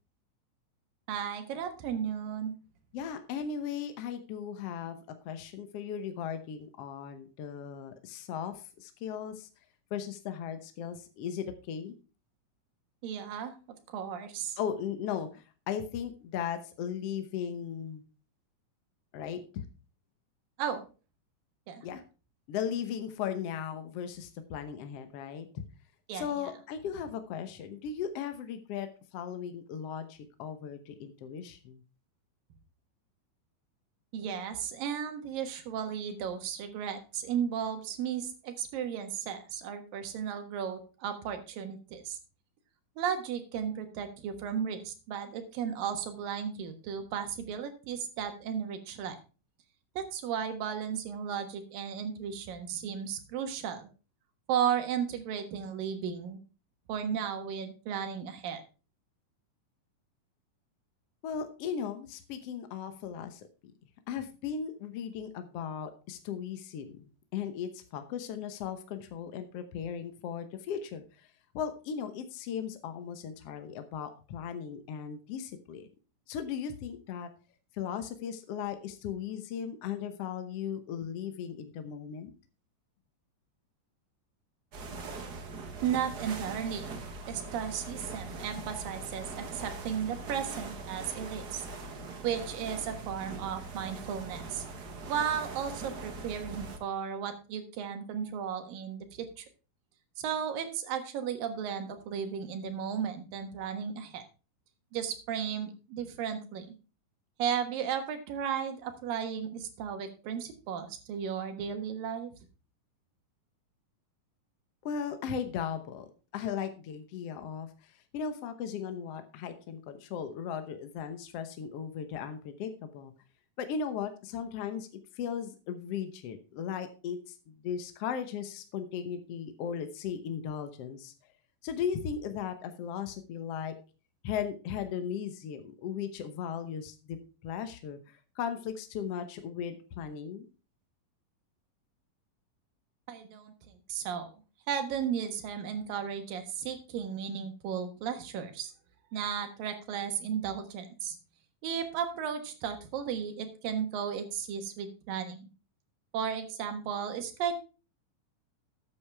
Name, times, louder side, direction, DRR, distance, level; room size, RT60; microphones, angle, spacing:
voice 1, 1.1-2.6 13.0-13.5 13.9-14.6 20.6-20.8 21.7-21.8 26.1-26.3 34.1-42.2 43.0-49.2 50.0-53.9 54.5-56.4 56.9-58.6 85.8-86.9 87.3-91.7 92.2-94.6 95.1-99.5 100.2-104.2 104.9-106.8 107.4-112.3 143.1-143.5 143.9-144.3 144.7-148.7 149.1-151.2 151.6-155.5 156.1-157.6, right 8 dB, 80° right, 7 dB, 3.1 m, -34 dB
voice 2, 2.9-5.0 5.2-9.5 9.9-11.9 14.6-18.0 19.1-19.6 21.8-22.0 22.5-25.6 26.1-31.8 61.2-63.5 64.1-71.3 71.5-75.9 76.3-77.3 77.7-82.3 114.8-123.1 123.6-124.9 125.1-131.1 131.6-133.7 134.2-137.2 137.4-140.5, left 8 dB, 65° left, 8 dB, 1.5 m, -37 dB
sound 1, 84.7-96.8, right 3 dB, 60° right, 1.0 m, -42 dB
13.0 x 8.7 x 3.4 m, 0.33 s
omnidirectional pair, 3.9 m